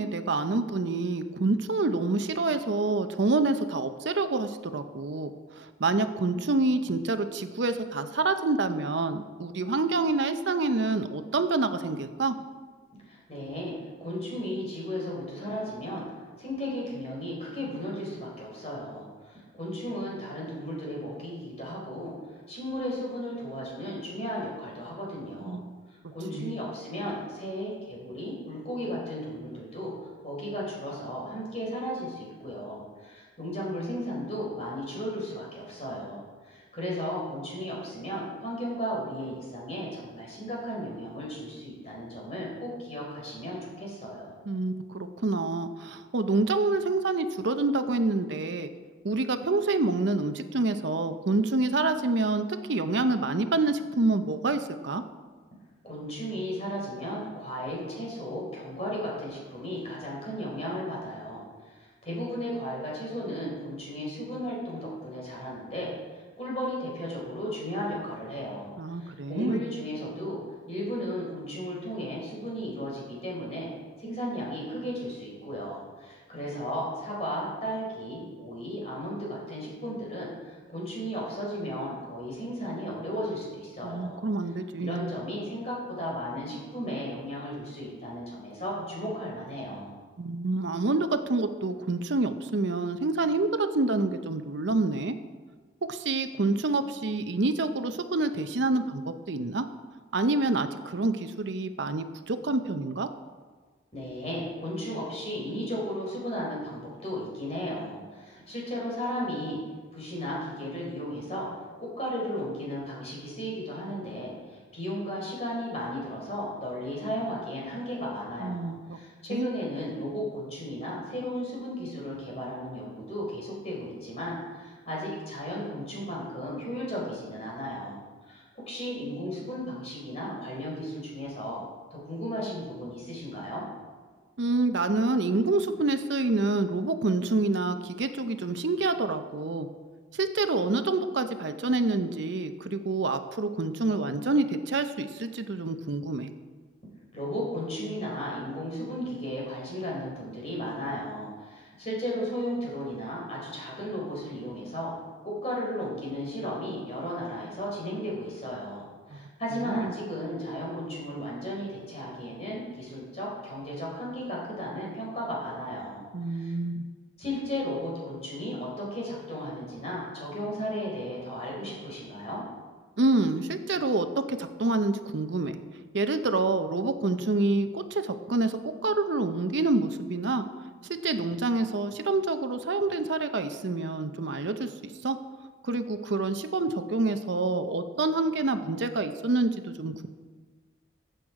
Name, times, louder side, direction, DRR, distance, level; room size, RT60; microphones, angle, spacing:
voice 1, 0.0-12.4 25.5-25.8 26.3-26.6 44.5-48.7 49.0-55.0 68.8-69.6 83.8-85.1 90.2-95.2 95.8-99.7 100.1-103.1 118.4-119.0 119.3-119.5 134.4-139.7 140.1-146.3 159.1-159.2 159.6-159.9 166.1-166.8 173.0-175.6 175.9-180.4 180.9-184.7 185.0-185.2 185.6-190.1, right 3 dB, 75° right, 9 dB, 0.7 m, -27 dB
voice 2, 13.0-13.7 14.0-16.1 16.4-22.1 22.5-25.6 25.9-44.3 55.8-65.9 66.4-70.4 70.7-73.7 74.0-84.2 84.8-89.9 103.9-109.6 109.9-111.5 111.8-131.6 131.9-133.6 147.1-154.9 155.2-166.0 166.3-166.5 167.2-172.4, equal, 35° left, -3 dB, 4.4 m, -35 dB
15.5 x 7.9 x 4.8 m, 1.4 s
head